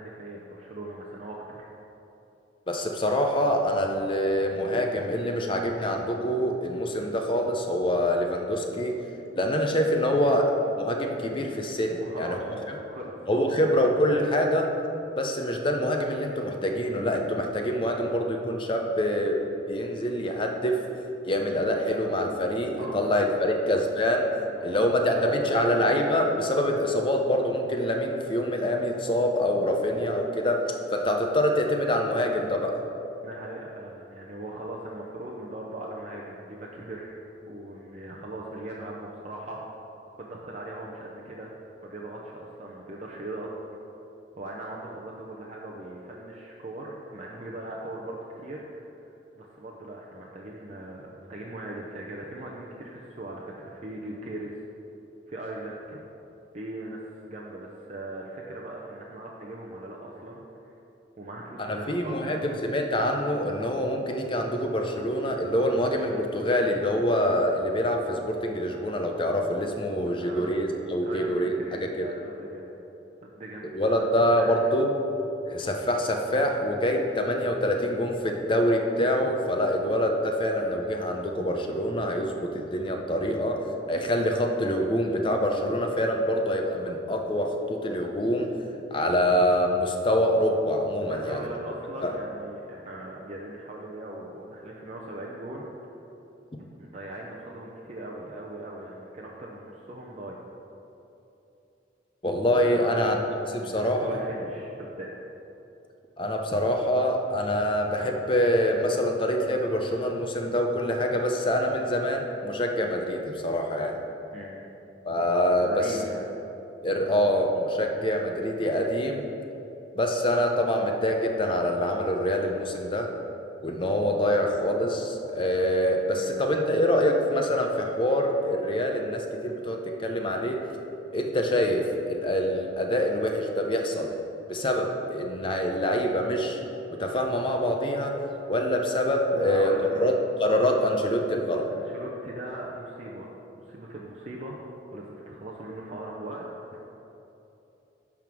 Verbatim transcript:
في برشلونة مثلا هو اكتر. بس بصراحة أنا المهاجم اللي مش عاجبني عندكم الموسم ده خالص هو ليفاندوسكي، لأن أنا شايف إن هو مهاجم كبير في السن، يعني هو اه خبرة. هو خبرة وكل حاجة، بس مش ده المهاجم اللي انتوا محتاجينه. لا، انتوا محتاجين مهاجم برضو يكون شاب، بينزل يهدف، يعمل أداء حلو مع الفريق، يطلع الفريق كسبان، اللي هو ما تعتمدش على لعيبة بسبب الإصابات. برضو ممكن لامين في يوم من الأيام يتصاب أو رافينيا أو كده، فأنت هتضطر تعتمد على المهاجم ده بقى. ده حقيقة فعلا، يعني هو خلاص المفروض ندور على مهاجم يبقى كبر وخلاص بيجاب همه بصراحة، والضغط اللي عليه هو مش قد كده، ما بيضغطش أصلا، ما بيقدرش يضغط. هو أي نعم عنده خبرات وكل حاجة وبيفنش كور مع إنه بيضيع كور برضه كتير، بس برضه لا احنا محتاجين محتاجين مهاجم زي كده. في مهاجمين كتير في السوق على فكرة، في جيوكيريس، في ايلاند كده، في ناس جامدة، بس آه، الفكرة بقى في إن احنا نعرف نجيبهم ولا لأ أصلا، ومعانا فلوس ولا أنا في لأ. مهاجم سمعت عنه إن هو ممكن يجي عندكم برشلونة، اللي هو المهاجم البرتغالي اللي هو اللي بيلعب في سبورتنج لشبونة، لو تعرفوا، اللي اسمه جيلوريس أو ايوه جيلوريس حاجة سمعت كده. الواد ده جامد، الواد ده جامد الولد ده برضه سفاح سفاح، وجايب تمانية وتلاتين جون في الدوري بتاعه. فلا، الولد ده فعلا لو جه عندكم برشلونة هيظبط الدنيا بطريقة، هيخلي خط الهجوم بتاع برشلونة فعلا برضه هيبقى من أقوى خطوط الهجوم على مستوى أوروبا عموما عايز اقول لك يعني. اصلا لا، يعني احنا جايبين حوالي مية وداخلين في مية وسبعين جون، ضايعين قصادهم كتير قوي قوي قوي، يعني يمكن اكتر من نصهم ضايع. والله أنا عن نفسي وده بصراحة، بالفينش بالذات. انا بصراحه انا بحب مثلا طريقه لعب برشلونه الموسم ده وكل حاجه، بس انا من زمان مشجع مدريدي بصراحه يعني. امم ف- قديم بس يعني. اه مشجع مدريدي قديم. بس انا طبعا متضايق جدا على اللي عمله الريال الموسم ده، وان هو ضايع خالص. آه بس طب انت ايه رايك في مثلا في حوار الريال؟ الناس كتير بتقعد تتكلم عليه. انت شايف ال- الاداء الوحش ده بيحصل بسبب ان اللعيبه مش متفاهمه مع بعضيها، ولا بسبب لا آه، هقول لك، قرارات قرارات انشيلوتي الغلط؟ انشيلوتي ده مصيبة، مصيبة المصيبة، ولازم تتخلصوا منه في أقرب وقت.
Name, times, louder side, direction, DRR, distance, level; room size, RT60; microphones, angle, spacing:
voice 1, 0.0-1.7 10.1-10.3 11.9-13.2 13.5-13.8 22.8-23.6 24.5-25.7 33.2-37.2 37.5-39.6 40.2-41.5 41.8-43.5 44.4-48.6 48.9-54.5 55.3-56.0 56.5-60.7 61.2-62.5 70.1-70.7 71.0-72.7 73.3-74.0 74.4-74.7 83.4-83.5 91.0-95.7 96.8-100.4 102.7-105.1 114.3-114.6 115.6-116.2 117.0-117.2 126.1-126.4 139.3-140.2 141.7-144.6 144.9-146.5 146.7-146.8, right 1 dB, 40° right, -3 dB, 0.7 m, -39 dB
voice 2, 2.7-9.0 9.3-12.4 13.3-14.7 15.2-20.8 21.2-24.3 24.6-32.8 61.6-72.1 73.7-74.9 75.5-88.5 88.9-91.5 92.0-92.1 102.2-103.2 103.5-104.2 106.2-114.0 115.0-116.0 116.8-119.3 119.9-123.1 123.6-130.6 131.1-134.1 134.5-136.6 136.9-138.2 138.5-140.1 140.4-141.7, equal, 30° left, 3 dB, 0.7 m, -25 dB
10.5 x 3.7 x 6.1 m, 2.9 s
head